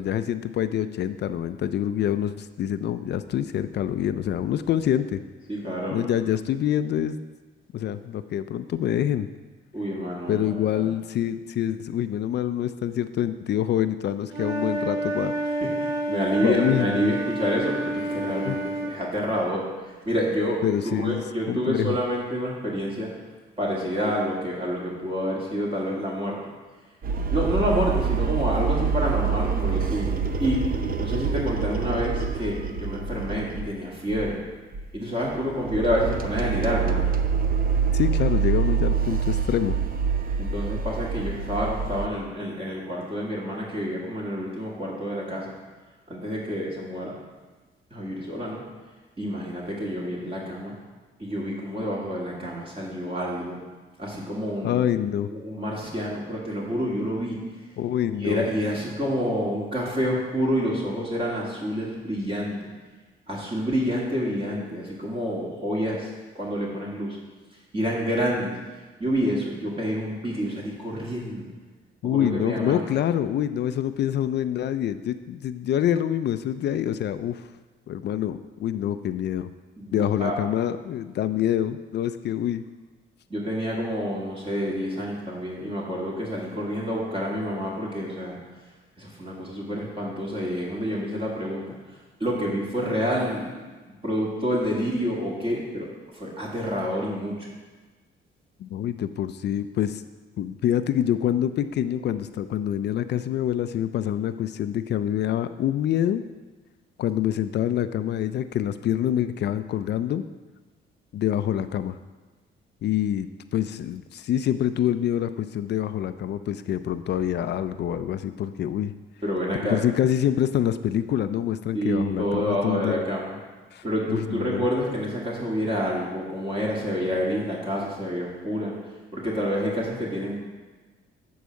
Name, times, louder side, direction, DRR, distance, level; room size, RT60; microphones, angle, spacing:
voice 1, 0.0-5.2 5.9-7.2 7.7-9.3 10.3-15.3 16.4-17.1 18.5-18.6 20.6-21.2 21.5-22.0 37.9-39.8 54.6-55.3 57.8-58.5 72.0-77.5 77.9-79.5 79.9-82.6 98.6-100.0 100.4-106.2 107.0-110.3 111.1-112.0 112.8-118.9 119.7-123.0 123.7-124.6, left 10 dB, 60° left, 11 dB, 0.4 m, -26 dB
voice 2, 5.5-6.0 9.7-10.6 15.6-23.2 23.6-26.4 27.3-30.7 31.0-34.4 34.9-37.1 40.4-45.5 46.1-47.2 47.9-48.6 49.2-50.7 51.2-53.6 54.0-54.8 55.3-57.4 58.2-62.6 63.3-67.2 67.7-68.6 69.0-71.5 72.0-72.8 79.8-80.4 83.3-88.4 89.0-91.7 92.2-93.6 94.0-97.5 119.2-119.8 121.7-123.3 123.8-128.7 129.1-130.4, equal, 25° right, -4 dB, 1.9 m, -28 dB
Wind instrument woodwind instrument, 14.3-19.0, right 1 dB, 90° right, 1.6 m, -29 dB
sound 1, 27.0-33.8 34.1-34.4 34.7-34.9 35.3-42.1, right 6 dB, 45° right, 0.7 m, -26 dB
8.2 x 4.7 x 6.3 m, 1.3 s
cardioid pair, 90°, 20 cm